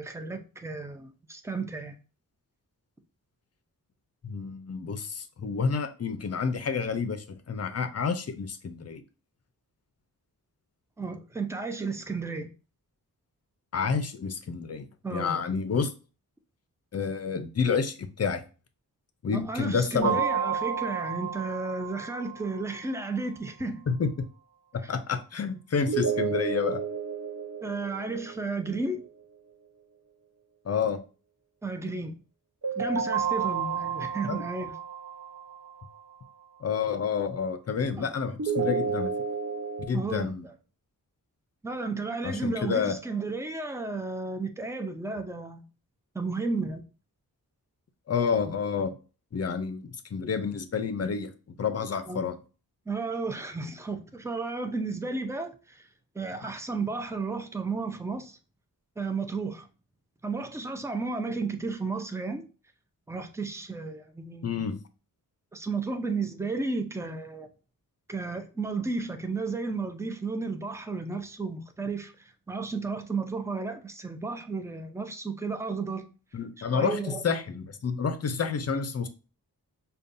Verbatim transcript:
خلاك مستمتع؟ مم، بص، هو انا يمكن عندي حاجه غريبه شويه، انا ع- عاشق الاسكندريه. اه، انت عايش في الاسكندريه؟ عاشق الاسكندريه اه. يعني. بص، آه، دي العشق بتاعي، آه، انا ويمكن في ده السبب. اسكندريه على فكره، يعني انت دخلت لعبتي. فين في اسكندريه بقى؟ آه، عارف آه، جليم. اه. آه، جليم جنب سان ستيفانو. انا عارف. اه اه اه تمام. لا، انا بحب اسكندريه جدا على فكره، اه، جدا. لا ده انت بقى لازم عشان لو جيت كده اسكندريه آه، نتقابل. لا ده ده مهم يعني. اه اه يعني اسكندريه بالنسبه لي ماريا وترابها اه. زعفران. اه. بالظبط. فبالنسبه لي بقى آه، احسن بحر رحت عموما في مصر آه، مطروح. انا ما رحتش اصلا عموما اماكن كتير في مصر يعني. ما رحتش آه، يعني. امم. بس مطروح بالنسبه لي ك كمالديف، لكنها زي المالديف، لون البحر نفسه مختلف. ما اعرفش انت رحت مطروح ولا لا، بس البحر نفسه كده اخضر انا رحت شويه. الساحل، بس رحت الساحل الشمالي بس.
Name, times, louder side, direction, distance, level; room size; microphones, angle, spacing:
voice 1, 0.0-2.0 11.0-12.5 15.0-15.4 19.3-23.8 27.6-29.0 31.6-32.2 32.8-34.7 37.9-38.1 39.9-40.5 41.6-45.6 46.1-46.8 52.1-52.2 52.9-55.9 56.1-58.4 59.0-59.7 60.2-62.4 63.1-64.6 65.5-67.5 68.1-76.1 76.7-77.2, right 3 dB, 10° right, 0.5 m, -33 dB
voice 2, 4.2-9.0 13.7-14.9 15.1-15.9 16.9-18.4 19.2-20.2 23.9-24.3 24.7-26.8 30.6-31.0 34.3-34.4 36.6-39.1 39.9-40.5 42.2-43.0 48.1-49.0 49.3-51.3 51.6-52.4 64.4-64.8 76.3-79.1, left 5 dB, 45° left, 0.5 m, -29 dB
sound 1, 20.0-22.9 25.9-28.9 32.6-35.8 38.4-39.9, right 6 dB, 45° right, 0.7 m, -31 dB
5.1 x 2.3 x 2.6 m
wide cardioid pair, 85°, 37 cm